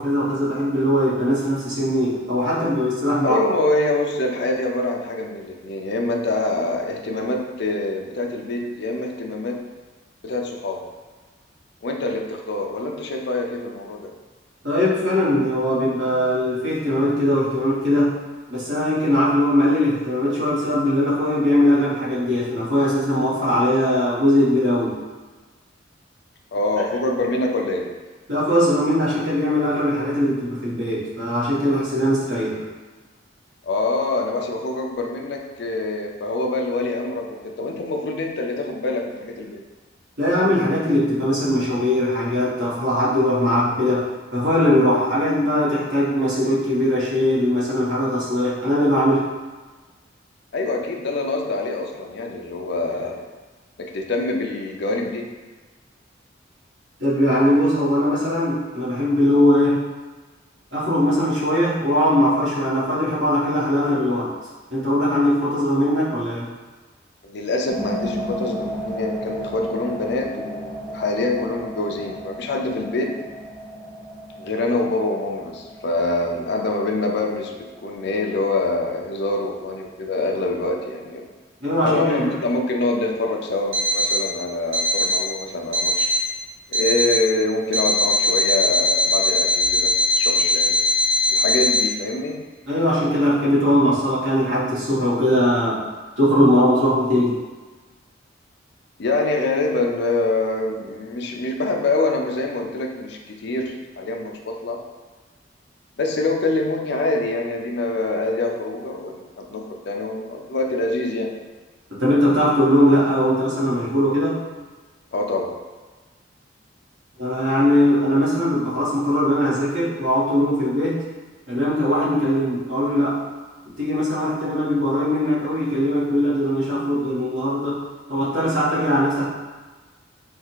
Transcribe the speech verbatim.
كذا وكذا، بحب اللي هو يبقى ناس في نفس سني او حتى بيبقى استراح معاهم. هو هي بص، الحياة دي عبارة عن حاجة من الاتنين، يا إما أنت اهتمامات بتاعت البيت، يا إما اهتمامات بتاعت صحابك، وأنت اللي بتختار. ولا أنت شايف رأيك إيه في الموضوع ده؟ طيب فعلا هو بيبقى فيه اهتمامات كده واهتمامات كده، بس انا يمكن عارف ان هو مقلل الاهتمامات شويه بسبب ان انا اخويا بيعمل اغلب الحاجات ديت. انا اخويا اساسا موفر عليا جزء كبير قوي. اه، أخوك أكبر منك ولا إيه؟ لا اخويا اصغر مني، عشان كده بيعمل اغلب الحاجات اللي بتبقى في البيت، فعشان كده بحس ان انا مستريح. اه، أنا بحسب أخوك أكبر منك، آه، فهو بقى اللي ولي أمرك وكده. طب أنت المفروض أنت اللي تاخد بالك من حاجات البيت. لا يا عم، الحاجات اللي بتبقى مثلا مشاوير، حاجات افضل حد يروح معاك كده، اخويا اللي بيروح. حاجات بقى تحتاج مسؤوليات كبيره، شيل مثلا حاجه تصليح، انا اللي بعملها. أيوه أكيد، ده اللي أنا قصدي عليه أصلا، يعني اللي هو إنك تهتم بالجوانب دي. طب يعني بص، هو انا مثلا انا بحب اللي هو ايه، اخرج مثلا شويه واقعد مع اخويا شويه. انا اخويا بيحب اقعد احكي لك على اغلب الوقت. انت برضك عندك اخوات اصغر منك ولا ايه؟ للأسف ما عنديش إخوات أصغر مني، يعني كانت إخواتي كلهم بنات، وحاليا كلهم متجوزين، مفيش حد في البيت غير أنا وبابا وماما بس. فالقعدة ما بيننا بقى مش بتكون إيه اللي هو هزار وفاني وكده أغلب الوقت يعني. ايوه عشان كده. إحنا ممكن نقعد نتفرج سوا مثلا على أتفرج مع بابا مثلا على ماتش، إيه ممكن أقعد معاهم شوية بعد الأكل كده نشرب الشاي، الحاجات دي فاهمني؟ ايوه عشان كده بحب تقعد مع اصحابك يعني لحد الصبح وكده، تخرج معاهم تروح وتيجي. يعني غالبا آه، مش مش بحب أوي، أنا زي ما قلت لك مش كتير حاليا، مش بطلع. بس لو كلموني عادي يعني، ادينا ادي خروجه بنخرج يعني، وقت لذيذ يعني. طب انت بتعرف تقول لهم لا او انت مثلا مشغول وكده؟ اه طبعا. يعني انا مثلا ببقى خلاص مقرر ان انا هذاكر واقعد طول اليوم في البيت، انام كان واحد مكلمني اقول له لا. تيجي مثلا واحد تاني بقى بيبقى قريب منك قوي يكلمك يقول لك ده انا مش هخرج غير النهارده، فبضطر ساعات اجي على نفسي.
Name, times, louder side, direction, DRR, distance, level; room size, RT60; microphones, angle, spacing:
voice 1, 0.0-3.4 14.6-18.2 18.5-25.0 28.3-32.7 40.2-49.2 57.0-59.8 60.7-64.3 64.7-66.5 81.6-82.4 92.7-95.8 96.2-97.4 112.0-114.4 117.2-121.0 121.5-123.2 123.8-127.8 128.1-129.2, equal, 65° right, -7 dB, 1.4 m, -20 dB
voice 2, 3.2-9.6 10.2-10.9 11.8-14.1 26.5-27.9 33.6-39.6 50.5-53.2 53.8-55.3 67.2-73.1 74.4-81.3 81.8-86.1 86.7-90.8 91.3-92.4 99.0-104.8 106.0-111.3 115.1-115.5, left 2 dB, 60° left, 2 dB, 0.5 m, -25 dB
sound 1, 67.7-79.5, equal, ahead, 0.6 m, -34 dB
Alarm, 83.7-84.3 84.7-85.3 85.7-86.3 86.7-87.3 87.7-91.9, left 1 dB, 90° right, 0.7 m, -20 dB
3.6 x 2.4 x 4.5 m, 1.3 s
head